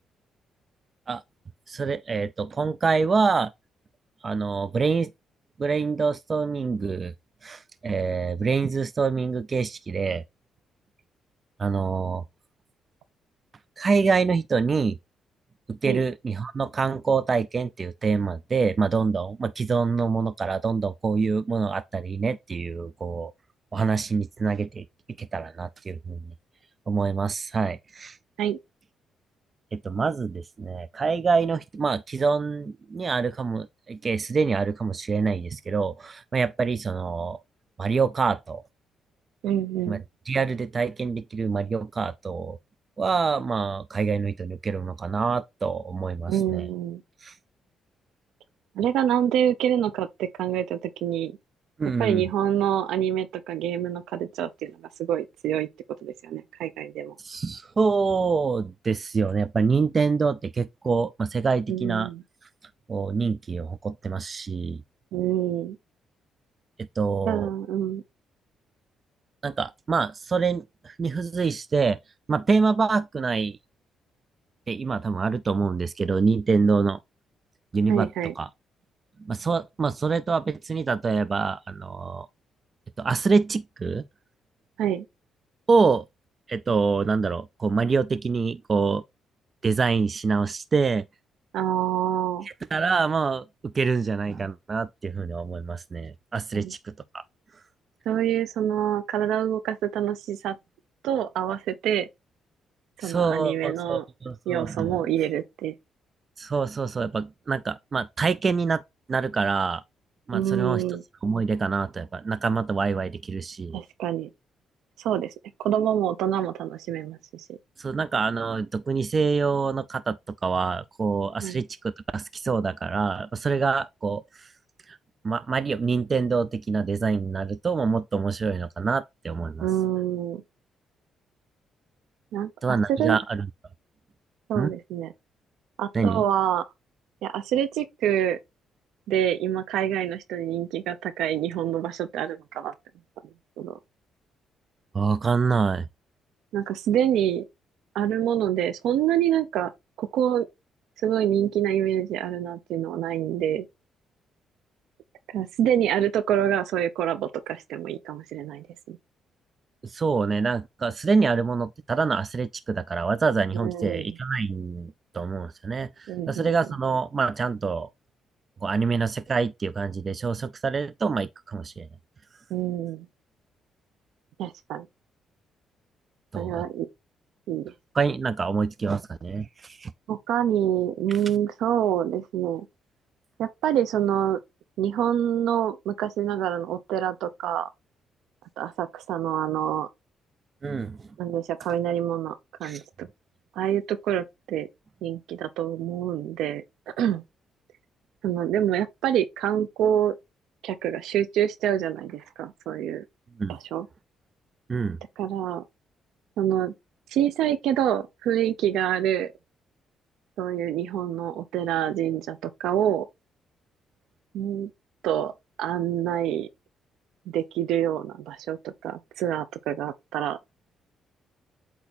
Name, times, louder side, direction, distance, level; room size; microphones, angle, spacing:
voice 1, 1.7-3.5 4.2-5.1 5.6-7.1 7.4-10.2 11.6-12.2 13.8-15.0 15.7-23.3 23.7-24.9 25.2-26.2 26.9-28.2 29.7-37.4 37.8-38.6 39.9-40.0 40.3-42.6 43.0-46.6 47.2-47.3 51.8-52.2 57.2-62.1 62.9-64.8 66.8-67.5 69.4-72.0 72.3-73.6 74.7-77.0 77.7-78.1 78.4-78.5 79.2-82.3 83.0-84.1 85.7-86.0 86.5-89.0 89.6-91.1 92.7-97.2 103.0-105.0 106.4-108.8 109.1-109.8 110.3-110.8 111.2-113.8 117.8-120.2 120.4-124.5 124.9-125.0 125.2-129.7 132.6-133.5 134.6-134.7 135.9-136.2 144.9-145.9 159.8-167.9 168.6-171.9 176.3-176.6 178.0-179.9 190.6-191.0 192.6-192.8 203.4-203.6 204.7-205.0, right 5 dB, 35° right, 0.4 m, -26 dB
voice 2, 39.4-40.0 46.3-47.0 48.7-51.4 52.0-55.7 56.0-57.1 61.7-62.2 65.1-65.8 67.3-68.0 77.9-78.3 84.8-85.0 91.5-92.5 96.5-96.7 98.1-100.6 101.0-102.1 103.0-104.0 104.5-105.7 110.3-111.0 113.7-114.3 115.0-115.3 115.6-117.6 121.4-121.6 129.6-130.4 132.3-133.2 134.5-135.1 135.8-136.6 137.2-138.4 139.1-142.7 143.6-143.8 146.5-147.4 147.9-149.7 150.0-150.5 151.0-153.7 155.3-159.0 163.5-164.2 166.1-166.5 172.5-173.1 174.4-174.9 176.3-176.9 177.5-177.7 180.1-182.7 183.4-184.4 184.8-187.7 188.6-189.9 191.2-193.1 193.6-194.7 195.0-196.6 197.0-197.2 198.2-200.2 200.6-203.0 203.5-203.9 205.2-205.6 206.4-206.7 207.1-209.3 210.4-213.1 214.3-214.7 215.0-215.3 215.6-216.5 217.3-220.4, right 10 dB, 85° right, 0.7 m, -26 dB
8.2 x 2.9 x 4.1 m
cardioid pair, 90°, 0 cm